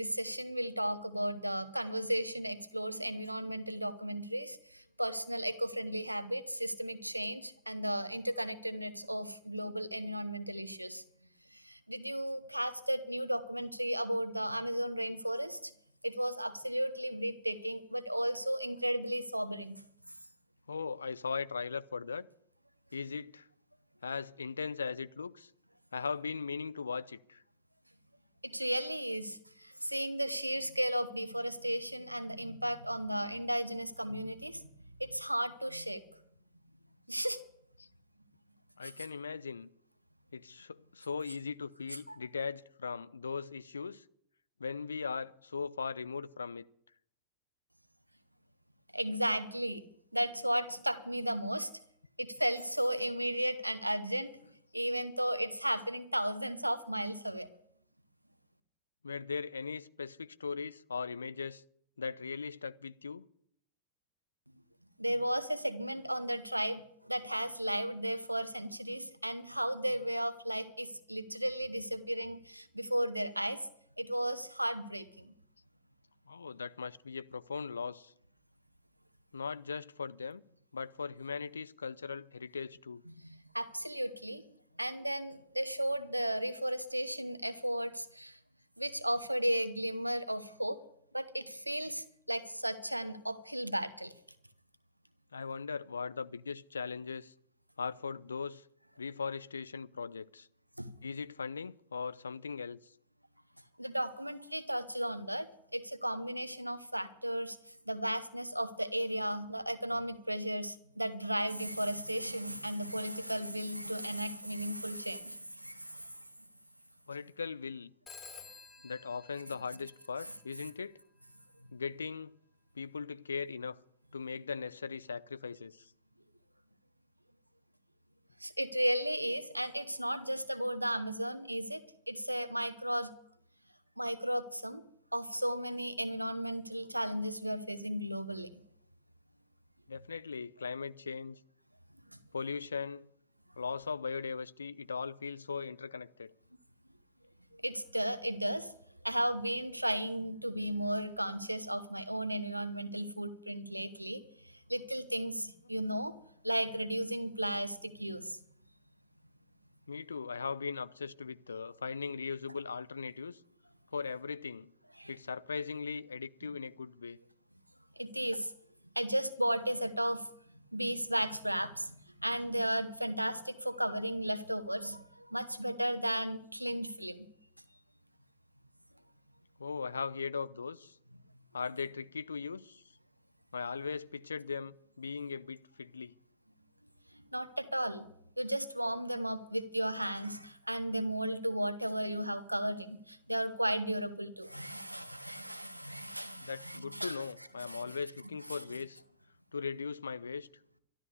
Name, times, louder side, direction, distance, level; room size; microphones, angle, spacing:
voice 1, 0.0-11.0 11.5-15.7 16.0-19.8 28.4-34.7 35.0-36.0 37.1-37.4 38.8-38.9 42.1-42.2 48.9-49.8 50.1-51.7 52.2-54.3 54.7-57.5 65.0-73.6 74.0-75.3 83.1-84.4 84.8-88.4 88.8-90.8 91.1-94.1 100.8-100.9 103.8-107.6 107.9-116.1 120.2-120.3 128.4-133.1 134.0-134.8 135.1-138.5 147.6-148.7 149.0-154.2 154.7-156.1 156.4-158.4 165.0-165.1 168.0-168.5 169.0-170.3 170.7-177.3 187.1-188.1 188.4-197.2 197.7-197.8 198.5-198.6, equal, 90° right, 1.0 m, -34 dB
voice 2, 20.7-22.3 22.9-23.4 24.0-25.5 25.9-27.4 37.8-37.9 38.8-39.7 40.3-44.0 44.6-46.7 59.0-61.6 62.0-63.2 76.3-78.1 79.3-80.4 80.7-83.0 95.3-97.3 97.8-98.6 99.0-100.5 101.0-102.8 117.1-117.9 118.8-121.0 121.7-122.3 122.8-123.8 124.1-125.9 139.9-141.4 142.3-143.1 143.6-146.3 159.9-163.4 163.9-164.7 165.1-167.2 179.6-181.0 181.5-182.8 183.5-186.1 196.4-199.0 199.5-200.5, left 5 dB, 75° left, 0.5 m, -39 dB
Telephone, 118.1-120.6, left 5 dB, 15° left, 3.3 m, -53 dB
12.5 x 12.5 x 6.8 m
figure-of-eight pair, 90°, 0 cm